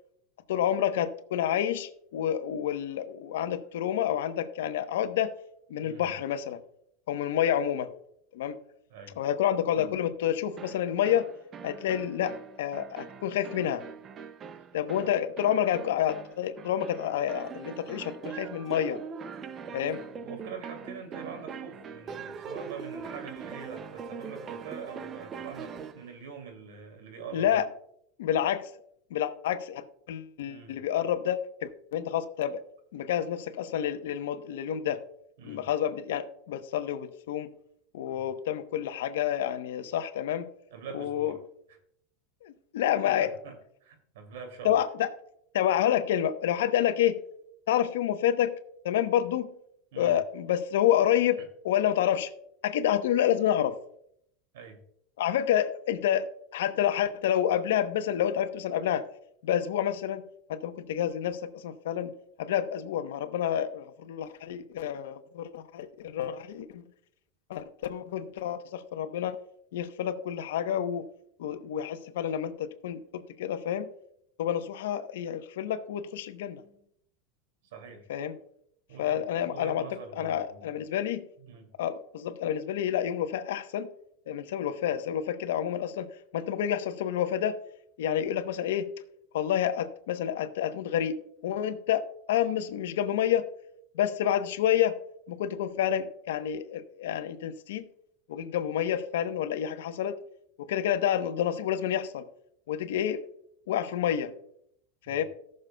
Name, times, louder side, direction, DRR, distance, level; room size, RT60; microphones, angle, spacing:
voice 1, 0.5-5.3 5.7-6.6 7.1-7.9 8.3-8.6 9.2-11.2 11.6-13.8 14.7-19.0 19.7-20.0 27.3-27.6 28.2-28.7 29.1-32.6 32.9-35.0 35.4-37.5 37.9-40.5 40.9-41.3 42.4-43.3 44.6-45.1 45.5-47.2 47.7-48.5 48.8-49.5 50.0-51.4 51.6-52.3 52.6-53.8 55.2-56.3 56.5-59.0 59.4-60.2 60.5-62.1 62.4-66.9 67.5-69.4 69.7-71.1 71.4-73.9 74.4-76.6 78.1-78.3 79.0-79.8 80.2-81.2 81.8-83.9 84.3-86.1 86.3-87.6 88.0-88.9 89.3-91.2 91.4-92.0 92.3-93.4 93.9-95.0 95.3-97.8 98.3-100.2 100.6-102.2 102.7-103.2 103.7-104.3 105.1-105.2, left 10 dB, 90° left, 10 dB, 0.8 m, -28 dB
voice 2, 5.8-6.1 8.9-9.1 15.0-15.2 19.5-27.7 30.5-30.8 35.4-35.7 38.0-38.3 40.7-41.4 41.7-41.8 42.8-44.7 49.9-50.2 51.4-51.5 54.5-54.8 76.5-76.9 77.6-78.0 78.9-80.8 81.4-81.7 105.1-105.3, right 5 dB, 80° right, 6 dB, 2.5 m, -44 dB
sound 1, 10.6-26.0, right 6 dB, 25° right, 0.4 m, -42 dB
18.5 x 6.6 x 2.2 m, 0.72 s
supercardioid pair, 150°, 0 cm